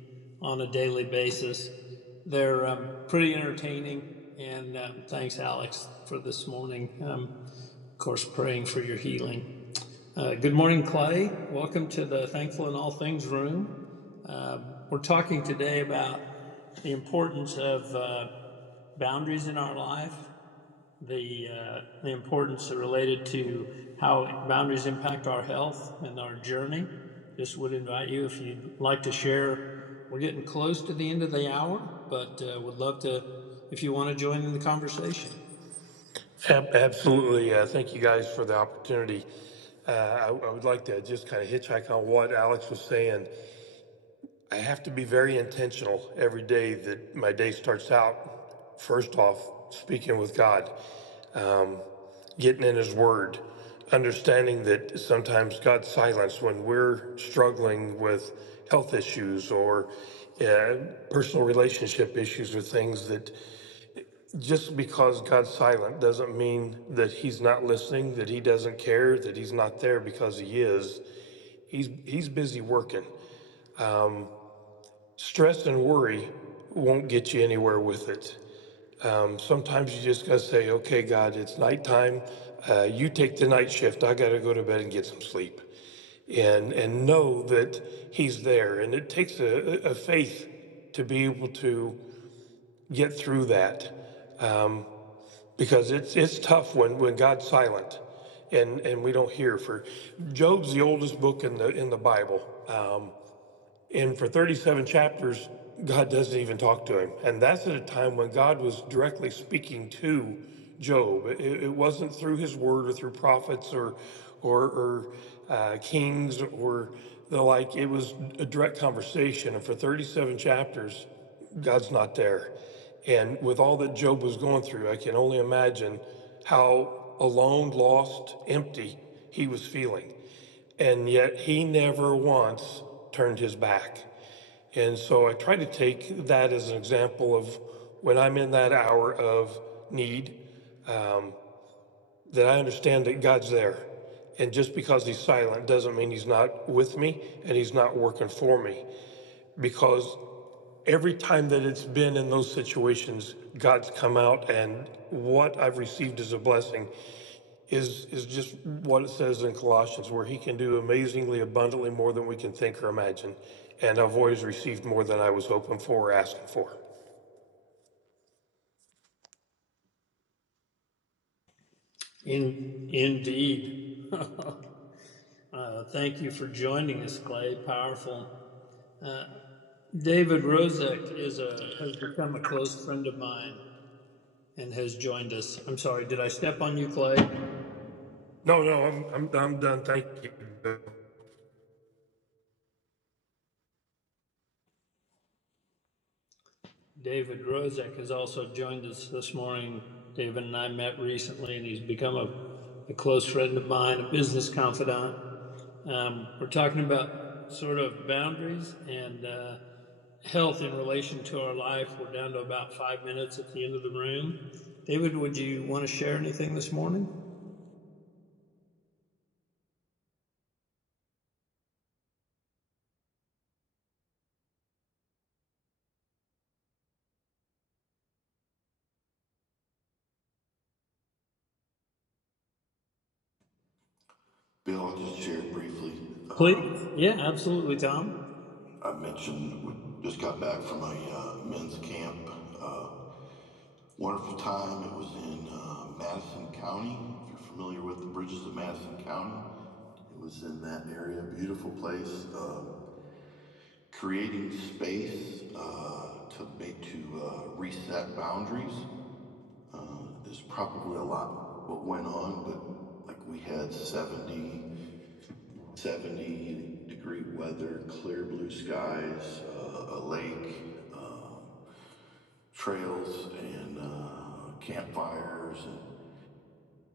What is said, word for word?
on a daily basis. They're um, pretty entertaining, and um, thanks, Alex, for this morning. Um, of course, praying for your healing. Uh, good morning, Clay. Welcome to the Thankful in All Things room. Uh, we're talking today about the importance of uh, boundaries in our life, the uh, the importance related to how boundaries impact our health and our journey. Just would invite you, if you'd like to share. We're getting close to the end of the hour, but uh, would love to, if you want to join in the conversation. Absolutely. Uh, thank you guys for the opportunity. Uh, I, I would like to just kind of hitchhike on what Alex was saying. I have to be very intentional every day that my day starts out, first off, speaking with God, um, getting in His Word, understanding that sometimes God's silence when we're struggling with health issues or uh, personal relationship issues or things, that just because God's silent doesn't mean that He's not listening, that He doesn't care, that He's not there, because He is. He's, he's busy working. Um, stress and worry won't get you anywhere with it. Um, sometimes you just gotta say, okay, God, it's nighttime. Uh, you take the night shift. I gotta go to bed and get some sleep. And and know that He's there. And it takes a, a faith to be able to get through that. Um, because it's it's tough when, when God's silent and, and we don't hear. For Job's the oldest book in the in the Bible. Um, and for thirty-seven chapters, God doesn't even talk to him. And that's at a time when God was directly speaking to Job. It, it wasn't through his word or through prophets or or, or uh, kings or the like. It was a direct conversation. And for thirty-seven chapters, God's not there. And with all that Job was going through, I can only imagine how alone, lost, empty he was feeling. And yet he never once turned his back. And so I try to take that as an example of when I'm in that hour of need, um, that I understand that God's there. And just because He's silent doesn't mean He's not with me and He's not working for me. Because every time that it's been in those situations, God's come out, and what I've received as a blessing is is just what it says in Colossians, where He can do amazingly abundantly more than we can think or imagine. And I've always received more than I was hoping for or asking for. In, indeed. uh, thank you for joining us, Clay. Powerful. Uh, David Rozek is a has become a close friend of mine and has joined us. I'm sorry, did I step on you, Clay? No, no, I'm I'm, I'm done. Thank you. David Rozek has also joined us this morning. David and I met recently, and he's become a, a close friend of mine, a business confidant. Um, we're talking about sort of boundaries and uh, health in relation to our life. We're down to about five minutes at the end of the room. David, would you want to share anything this morning? Bill, I'll just share briefly. Please. Um, yeah, absolutely, Tom. I mentioned we just got back from a uh, men's camp. Uh, wonderful time. It was in uh, Madison County. If you're familiar with the bridges of Madison County, it was in that area. Beautiful place. Um, creating space uh, to make to uh, reset boundaries. Uh, there's probably a lot what went on, but like we had seventy, seventy degree weather, clear blue skies, uh, a lake, uh, trails, and uh, campfires, and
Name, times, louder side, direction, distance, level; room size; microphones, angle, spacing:
voice 1, 0.4-1.7 2.3-4.0 4.4-7.3 7.5-7.7 8.0-9.4 9.7-9.9 10.2-13.7 14.2-16.2 16.7-18.3 19.0-20.2 21.0-26.9 27.4-29.6 30.1-33.2 33.7-35.4 172.0-172.5 172.9-173.6 174.1-174.5 175.0-175.1 175.5-178.2 179.0-179.4 179.9-183.6 184.6-187.3 197.0-199.8 200.2-202.3 203.0-205.1 205.8-207.1 207.5-209.6 210.2-214.4 214.9-217.1 236.4-236.6 236.9-238.1, left 2 dB, 35° left, 0.7 m, -30 dB
voice 2, 36.1-39.2 39.6-43.3 44.5-48.2 48.8-49.4 49.7-50.7 51.3-51.8 52.4-53.4 53.9-58.3 58.7-64.0 64.3-71.0 71.7-73.1 73.8-74.3 75.2-76.3 76.7-78.4 79.0-85.5 85.8-87.7 88.1-90.4 90.9-91.9 92.9-93.9 94.4-94.9 95.6-97.9 98.5-103.1 103.9-105.5 105.8-110.3 110.8-115.0 115.5-116.9 117.3-121.0 121.5-122.5 123.0-126.0 126.4-126.9 127.2-128.2 128.5-128.9 129.3-130.1 130.8-132.8 133.1-133.9 134.7-137.6 138.0-139.6 139.9-140.3 140.9-141.3 142.3-143.8 144.4-147.2 147.4-148.8 149.6-150.1 150.9-154.9 155.1-157.3 157.7-163.3 163.8-166.7 181.6-182.2 182.4-182.5 188.4-190.0 190.4-190.8, right 5 dB, 75° right, 0.4 m, -25 dB
voice 3, 234.7-236.7 238.8-239.8 240.0-243.6 244.0-249.4 250.1-252.7 253.2-258.8 259.7-261.3 261.7-262.6 263.0-264.9 265.5-272.2 272.5-275.8 276.2-276.3, right 1 dB, ahead, 2.7 m, -38 dB
29.5 x 24.0 x 4.8 m
head